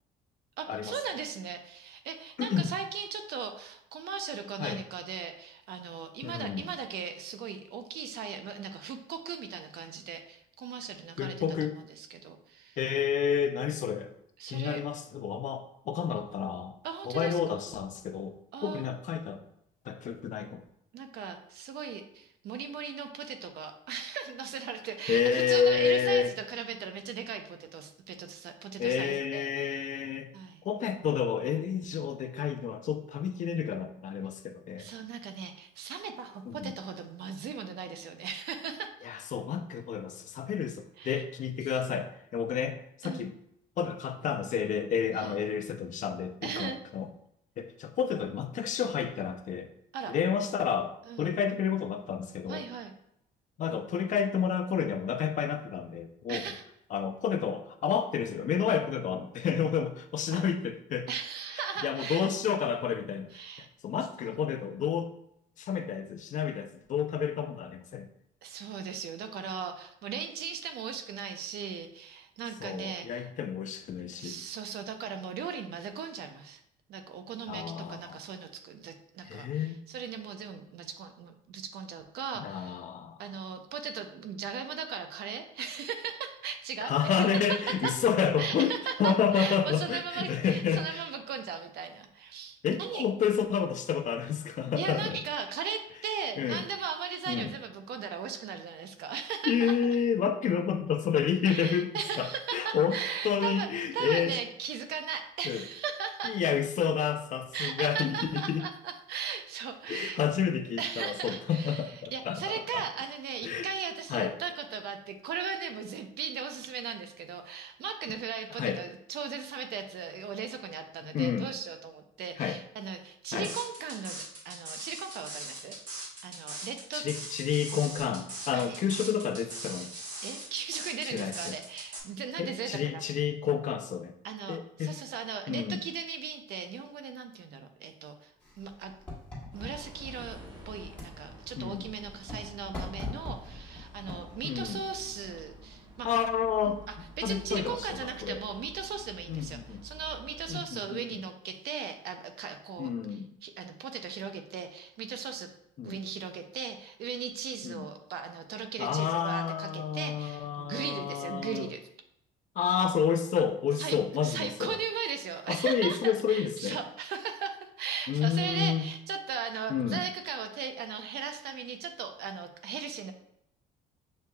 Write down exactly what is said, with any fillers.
あ、ありますね。そうなんですね。え、なんか最近ちょっとコマーシャルか何はい。かで、あの、う今だ、今ん。だけすごい大きいサイヤ、まなんか復刻みたいな感じでコマーシャル流れ復てたと思うん刻。ですけど、えー、何それ。気になりまそれ、す。でもあんまわかんなかったな。あ、本モバイルオーダー当ですか？したんですけど、特にあなんか書いてあった記憶ないの。なんか、すごい、もりもりのポテトが乗せられて、あ普通の L サイズと比えべたらめっちゃでかいポテト、ペトサ、ポテー、トサイズで。えー、はい。ポテトでも L 以上でかいのはちょっと食べきれるかなってありますけどね。そう、なんかね、冷めたポテトうん。ほどまずいものないですよね。いや、そう、マックのポテト冷めるぞで聞いてください。で僕ね、さっきうん。ポテト買ったのせいで、えーあの、はい。エルエル セットにしたんで、ビッグマックの。え、じゃあポテトに全く塩入ってなくて、あら。電話したら取り替うん。えてくれることになったんですけど、はいはい。なんか取り替えてもらう頃にはもうお腹いっぱいになってたんで、もう、あの、ポテト余ってるんですよ。目の前にポテトあって、もうでも、もうしなびてて、いやもうどうしようかな、これみたいな。いやそう、マックのポテトをどう、冷めたやつ、しなびたやつ、どう食べるかもありません。そうですよ。だから、もうレンチンしても美味しくないし、なんかそう、ね、焼いても美味しくないし。そうそう、だからもう料理に混ぜ込んじゃいます。なんかお好み焼きとかなんかそういうあの作る、ぜなんあ、か、それええ、でもう全部ぶち込ん、ぶち込んじゃうか、ああの、ポテト、じゃがいもだからカレー違う あ、あれ、嘘やろ。もうそのまま、そのままぶっこんじゃうみたいな。え、本何当にそんなことしたことあるんですか？ いや、なんか、カレーって何でもうん。余り材料全部うん。ぶっこんだら美味しくなるじゃないですか。ええ、マックのポテトそれ入れるんですか？本当多分、に。多分ね、え気づかない。ー、うん、いや、嘘だ、さすがに。そう。初めて聞いたわ、そんいや、それか、な。あのね、一回私はい。やったことがあって、これはね、もう絶品でおすすめなんですけど、マックのフライポテト、はい。超絶冷めたやつを冷蔵庫にあったので、どううん。しようと思って、はい。あの、チはい。リコンカンの、あの、チリコンカンわかります？あの、レッド、チリ、チリコンカーン。あの、給食とか出てたのえ給食に出るんですかあれ？違うやつ。でなんでえ、チリ、贅沢な。チリコンカーンっすよね。あえ、の、そうそうえ、そう、あの、レッドキうん。ドニビンって日本語でなんて言うんだろう。えっと、ま、あ、紫色っぽい、なんか、ちょっと大きうん。めのサイズの豆の、あの、ミートソーうん。ス、まあ、ああ、あ、別にチリ春っぽいかもしれない、コンカンじゃなくても、これ。ミートソースでもいいんうん。ですよ。そのミートうん。うん。ソースを上に乗っけて、あ、か、うん。こう、うん。ひあの、ポテト広げて、ミートソース上にうん。広げて、上にチーズを、うん。ば、あの、とろけるチーズバーってかけて、グリルですよ、グリル。ああ、ああ、そう、美味しそう。美味しそう。最、マジでうま最高にうそう。まいですよ。あ、それいい、それ、それいいですそう。ね。うそう、それで、ーん。ちょっとあの、罪悪うん。感をて、あの、減らすために、ちょっと、あの、ヘルシーな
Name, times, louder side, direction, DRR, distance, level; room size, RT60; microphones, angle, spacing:
voice 1, 0.6-11.4 12.0-12.8 14.4-14.8 16.8-17.6 18.5-18.8 20.9-29.5 30.3-30.6 34.8-38.9 41.0-41.2 43.0-43.3 45.2-45.4 46.4-46.8 49.9-50.1 51.1-51.3 52.5-52.9 56.3-56.6 60.3-60.4 61.1-62.3 63.3-63.7 68.4-73.3 74.1-76.6 76.9-82.8 83.2-87.6 87.8-87.9 88.4-93.1 94.8-100.0 101.4-106.4 107.5-110.2 110.8-125.8 126.2-127.0 128.5-128.8 130.2-133.0 134.2-138.9 139.5-140.4 140.7-146.1 146.7-152.9 153.4-155.5 155.8-161.9 163.8-164.0 164.2-173.1, right 7 dB, 70° right, 8 dB, 0.6 m, -38 dB
voice 2, 2.4-2.7 4.6-4.8 6.2-6.7 11.2-11.8 12.8-14.1 14.4-16.8 17.0-18.3 18.6-19.4 19.9-20.6 25.1-26.3 28.8-30.3 30.6-34.9 36.5-36.7 39.0-43.3 43.8-47.1 47.6-49.7 50.1-52.6 53.6-56.4 56.9-61.1 61.6-63.3 63.8-65.1 65.6-68.1 72.6-74.4 77.5-78.2 79.2-79.8 82.4-83.2 86.8-88.7 89.0-91.0 92.6-95.2 96.4-96.6 97.3-97.5 99.4-101.9 102.2-103.0 103.2-104.4 105.4-105.6 106.2-108.6 109.9-112.9 113.4-113.7 114.1-114.3 118.6-118.8 121.0-121.5 122.4-122.6 123.3-123.5 126.9-129.9 131.0-131.6 132.4-134.1 134.5-134.9 135.5-135.8 141.6-141.9 144.4-144.8 146.0-146.8 147.2-148.4 149.3-149.8 150.5-151.2 152.8-153.3 155.8-156.0 157.6-157.9 158.8-161.7 162.6-164.8 165.5-166.8 168.1-168.9 169.7-170.1, left 8 dB, 50° left, 8 dB, 0.4 m, -30 dB
sound 1, 123.4-132.0, right 2 dB, 50° right, 1.5 m, -40 dB
Milkmaids (lecheras), 138.4-140.3 140.7-141.2 141.8-142.4 142.7-144.3, left 2 dB, 10° left, 1.6 m, -40 dB
sound 2, 139.5-150.5, equal, 25° right, 1.0 m, -50 dB
6.4 x 2.8 x 2.3 m, 0.74 s
cardioid pair, 110°, 17 cm